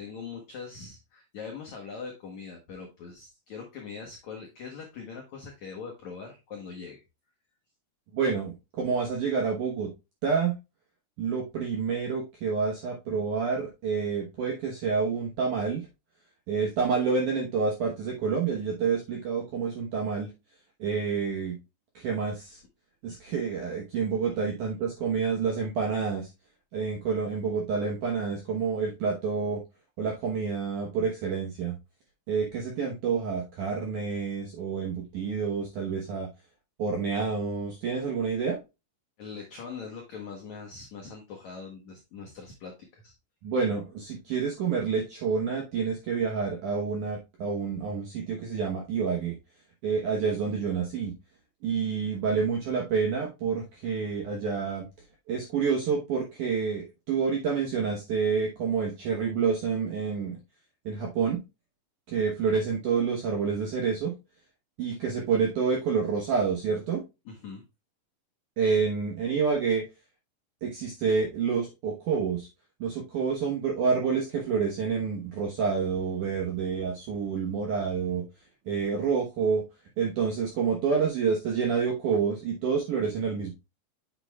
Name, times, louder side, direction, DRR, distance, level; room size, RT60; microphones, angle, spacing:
voice 1, 0.0-7.0 39.2-43.1 67.2-67.6, left 5 dB, 85° left, 1 dB, 1.6 m, -42 dB
voice 2, 8.1-9.9 10.2-10.5 11.2-15.9 16.5-20.3 20.8-21.6 22.0-22.6 23.0-26.3 26.7-29.6 30.0-31.7 32.3-36.3 36.8-38.6 43.4-49.4 49.8-51.1 51.6-54.9 55.3-60.4 60.9-61.4 62.1-64.1 64.8-67.0 68.6-69.8 70.6-72.5 72.8-78.2 78.7-79.6 80.0-83.5, right 5 dB, 75° right, 0 dB, 1.8 m, -28 dB
8.1 x 6.8 x 2.3 m, 0.26 s
omnidirectional pair, 5.2 m